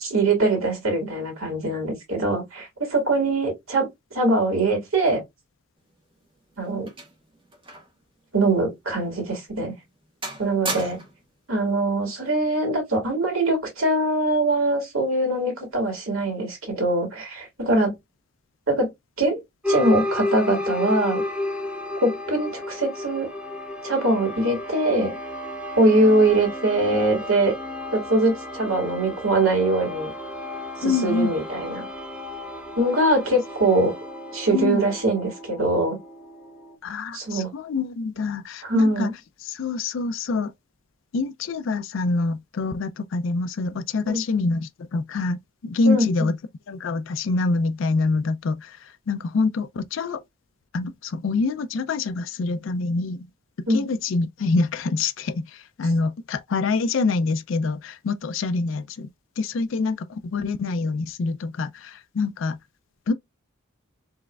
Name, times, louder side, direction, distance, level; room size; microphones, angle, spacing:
voice 1, 0.0-3.9 4.1-5.2 6.6-6.9 8.3-9.7 10.4-11.0 11.5-17.9 18.7-18.9 19.2-19.4 19.7-21.2 22.0-23.3 23.8-25.2 25.8-27.5 27.9-30.1 30.8-31.8 32.8-33.9 34.3-36.0 37.1-37.5 38.6-39.1 44.0-44.2 45.8-46.3 53.7-53.8, right 2 dB, 80° right, 2.4 m, -22 dB
sound 1, 5.9-8.0 8.3-8.5 9.1-9.3 9.7-10.0 10.2-11.3 12.3-12.6, right 2 dB, 25° right, 1.3 m, -36 dB
sound 2, 19.6-36.8, left 1 dB, 5° right, 0.7 m, -32 dB
voice 2, 30.8-31.3 34.5-34.8 36.8-39.1 39.5-40.5 41.1-46.4 46.7-50.2 50.7-53.2 53.7-59.1 59.4-62.6 63.1-63.2, left 3 dB, 65° left, 0.4 m, -25 dB
4.7 x 3.1 x 2.2 m
head